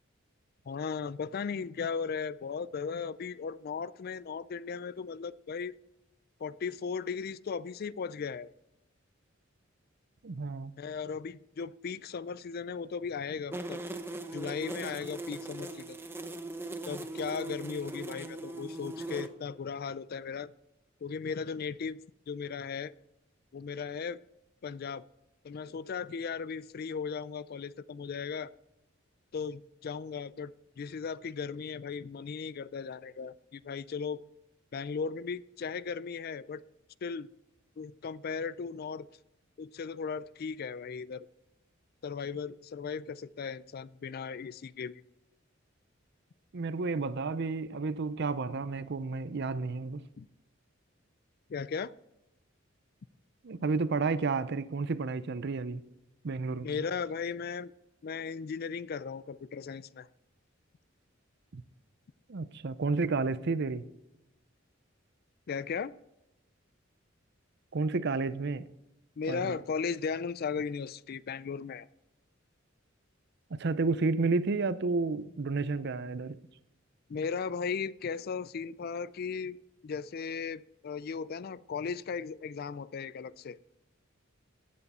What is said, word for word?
हाँ पता नहीं क्या हो रहा है, बहुत ज्यादा अभी। और नॉर्थ में, नॉर्थ इंडिया में तो मतलब भाई फोर्टी फोर डिग्रीज तो अभी से ही पहुंच गया है। हाँ। है, और अभी जो पीक समर सीजन है वो तो अभी आएगा, मतलब जुलाई में आएगा पीक समर सीजन। तब क्या गर्मी होगी भाई, मैं तो वो सोच के इतना बुरा हाल होता है मेरा, क्योंकि मेरा जो नेटिव जो मेरा है वो मेरा है पंजाब। तो मैं सोचा कि यार अभी फ्री हो जाऊंगा, कॉलेज खत्म हो जाएगा तो जाऊंगा, बट जिस हिसाब की गर्मी है भाई मन ही नहीं करता जाने का। कि भाई चलो बैंगलोर में भी चाहे गर्मी है but still compare to north उससे तो थोड़ा ठीक है भाई। इधर सर्वाइवर सर्वाइव कर सकता है इंसान बिना एसी के भी। मेरे को ये बता, अभी अभी तो क्या पढ़ा, मेरे को मैं याद नहीं है बस। क्या क्या? अभी तो पढ़ाई क्या है तेरी, कौन सी पढ़ाई चल रही है अभी बेंगलोर में? मेरा भाई मैं मैं इंजीनियरिंग कर रहा हूँ कंप्यूटर साइंस में। अच्छा, कौन सी कॉलेज थी तेरी? क्या क्या? कौन सी कॉलेज में मेरा पढ़ रहा है? कॉलेज दयानंद सागर यूनिवर्सिटी बैंगलोर में है। अच्छा, तेरे को सीट मिली थी या तू डोनेशन पे आया है इधर? मेरा भाई कैसा सीन था कि जैसे अ, ये होता है ना, कॉलेज का एग्जाम होता है एक अलग से।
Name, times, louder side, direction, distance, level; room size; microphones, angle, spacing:
voice 1, 0.7-5.7 6.4-8.5 10.8-13.8 14.3-16.0 16.9-20.5 21.0-22.0 22.3-22.9 23.5-24.2 24.6-25.0 25.4-28.5 29.3-34.2 34.7-36.6 37.0-37.3 37.8-39.1 39.6-41.3 42.0-45.0 50.2-50.3 51.5-51.9 56.6-57.7 58.0-60.1 65.5-65.9 69.2-71.9 77.1-79.6 79.8-83.6, left 5 dB, 50° left, 0.4 m, -37 dB
voice 2, 10.2-10.7 46.5-50.0 53.4-55.8 56.2-56.8 61.5-61.6 62.3-63.8 67.7-68.7 69.3-69.6 73.5-76.4, right 3 dB, 55° right, 0.6 m, -31 dB
sound 1, 13.5-19.3, right 2 dB, 10° right, 0.8 m, -40 dB
14.5 x 9.6 x 4.2 m
head